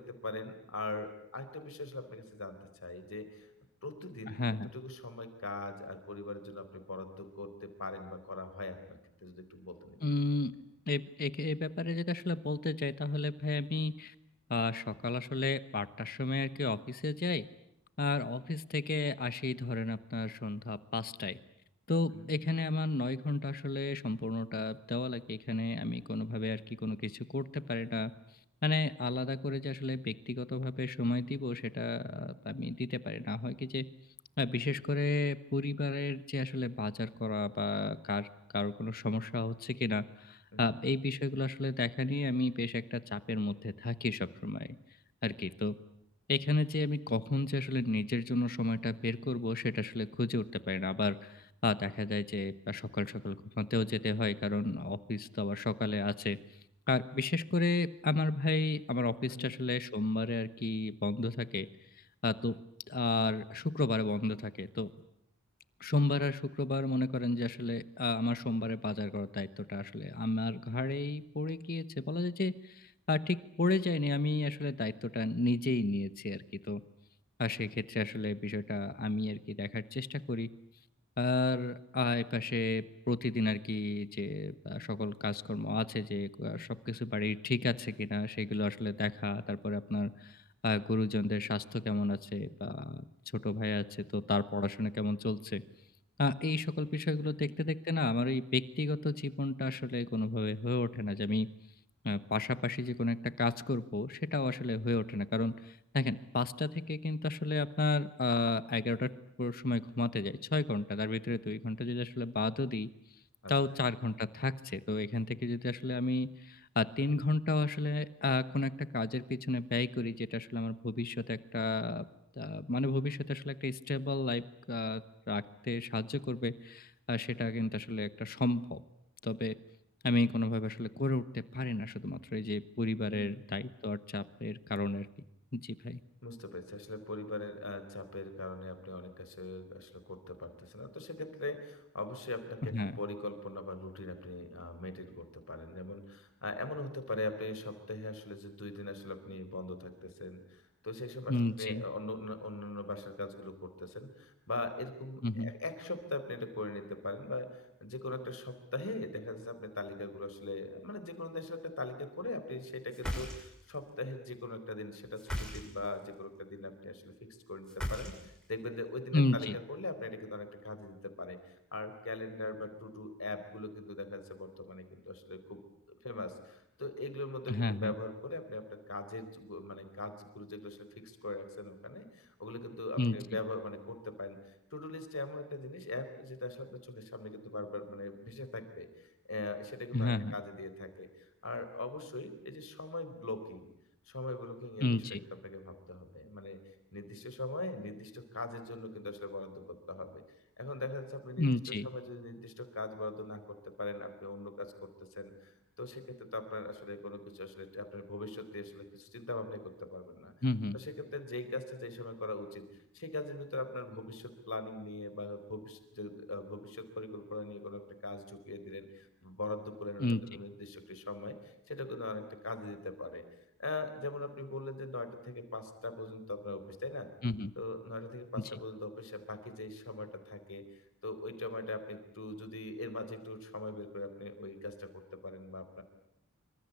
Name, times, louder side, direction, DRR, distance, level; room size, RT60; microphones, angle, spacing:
voice 1, 0.0-3.5 3.8-4.4 4.7-10.1 22.1-22.3 32.0-32.3 40.5-40.8 59.3-59.6 97.4-97.5 113.4-113.8 133.1-133.4 136.2-171.4 171.7-175.6 176.0-184.4 184.7-188.9 189.3-191.1 191.4-193.7 194.1-195.2 195.4-196.6 196.9-200.2 200.6-204.9 205.2-210.3 210.7-212.6 212.9-221.4 221.7-223.2 223.6-227.1 227.6-230.6 231.0-235.8, left 2 dB, 75° left, 10 dB, 4.3 m, -41 dB
voice 2, 4.3-4.7 10.0-10.5 10.9-14.1 14.5-17.4 18.0-21.4 21.9-28.1 28.6-33.9 34.4-38.3 38.5-44.8 45.2-45.8 46.3-56.4 56.9-61.7 62.2-62.6 62.9-64.9 65.8-76.8 77.4-80.5 81.2-90.4 90.6-93.0 93.3-93.9 94.1-95.6 96.2-101.5 102.0-109.1 109.4-112.9 113.5-122.1 122.4-128.8 129.2-129.6 130.0-135.1 135.5-136.0 142.7-142.9 151.3-151.8 155.2-155.5 169.1-169.6 177.5-177.9 183.0-183.2 189.9-190.3 194.8-195.2 201.4-201.9 210.4-210.8 220.0-220.2 227.2-227.5, left 2 dB, 45° left, 16 dB, 1.1 m, -33 dB
sound 1, 162.9-163.7 165.1-166.0 167.7-168.5, equal, 5° left, 6.6 m, -38 dB
27.0 x 25.5 x 8.5 m, 0.76 s
head